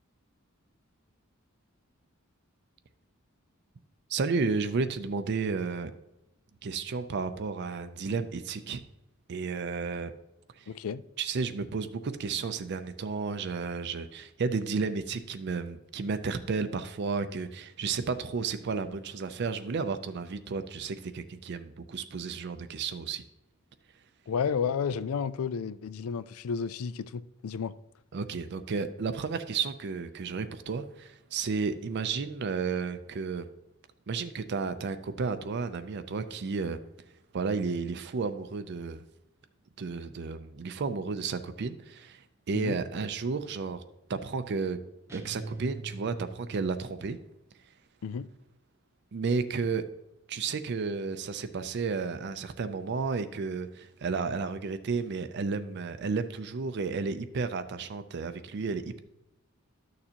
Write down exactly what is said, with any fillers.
Salut, je voulais te demander euh, une question par rapport à un dilemme éthique. Et euh, Ok. tu sais, je me pose beaucoup de questions ces derniers temps. Je, je- Il y a des dilemmes éthiques qui me, qui m'interpellent parfois, que je sais pas trop c'est quoi la bonne chose à faire. Je voulais avoir ton avis. Toi, je sais que tu es quelqu'un qui aime beaucoup se poser ce genre de questions aussi. Ouais, ouais, ouais, j'aime bien un peu les, les dilemmes un peu philosophiques et tout. Dis-moi. Ok, donc euh, la première question que, que j'aurais pour toi, c'est imagine euh, que imagine que tu as, un copain à toi, un ami à toi qui euh, voilà, il est, il est fou amoureux de, de, de il est fou amoureux de sa copine et euh, Mhm, un jour, genre t'apprends que avec sa copine, tu vois, t'apprends qu'elle l'a trompé, mhm, mais que tu sais que ça s'est passé euh, à un certain moment et que elle a, elle a regretté, mais elle l'aime, elle l'aime toujours et elle est hyper attachante avec lui, elle est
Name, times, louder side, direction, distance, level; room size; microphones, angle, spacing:
voice 1, 4.1-5.9 6.6-8.8 9.3-10.1 10.6-10.7 11.2-23.2 28.1-33.5 34.1-36.8 37.3-39.0 39.8-43.8 44.1-44.8 45.1-47.2 49.1-49.9 50.3-59.0, right 4 dB, 55° right, 0.4 m, -32 dB
voice 2, 10.7-11.0 24.3-27.8 42.5-42.8 48.0-48.3, left 6 dB, 85° left, 0.4 m, -32 dB
sound 1, 45.1-46.8, right 3 dB, 15° right, 0.6 m, -42 dB
12.5 x 6.7 x 2.9 m
head